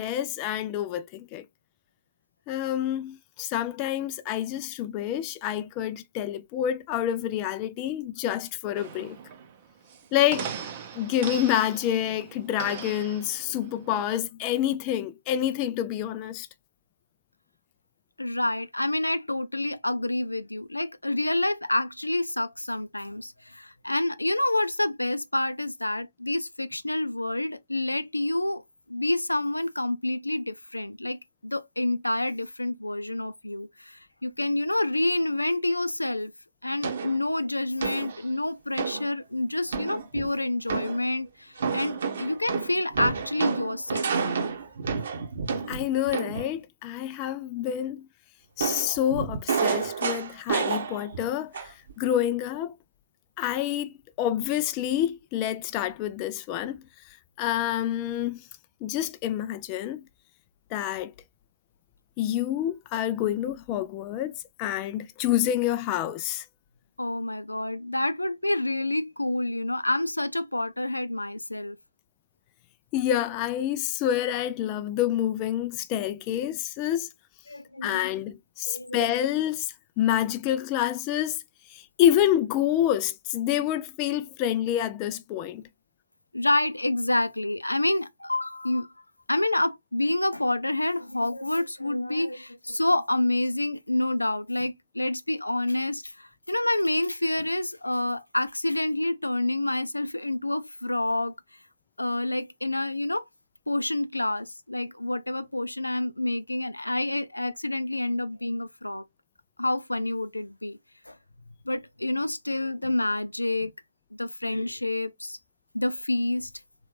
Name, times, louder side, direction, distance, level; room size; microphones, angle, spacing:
voice 1, 0.0-1.4 2.5-9.2 10.1-10.5 10.9-16.5 45.7-48.1 48.6-52.8 53.4-58.4 58.8-60.0 60.7-61.1 62.2-64.3 64.6-66.5 72.9-77.1 77.8-81.4 81.7-85.7, left 11 dB, 25° left, 0.3 m, -28 dB
sound 1, 8.7-14.0, right 7 dB, 35° right, 0.7 m, -39 dB
voice 2, 18.2-28.6 28.9-36.3 36.6-44.1 67.0-71.8 77.5-78.0 78.7-79.1 86.3-88.9 89.3-101.3 102.0-103.2 103.7-109.0 109.6-110.8 111.1-111.2 111.7-113.7 114.2-115.4 115.7-116.5, left 1 dB, 85° left, 0.5 m, -28 dB
sound 2, 36.8-37.2 37.8-38.2 38.8-39.1 39.7-40.3 40.7-41.1 41.6-46.5 48.6-51.3 51.5-51.9, right 5 dB, 55° right, 1.0 m, -30 dB
3.8 x 3.0 x 3.1 m
figure-of-eight pair, 130°, 0 cm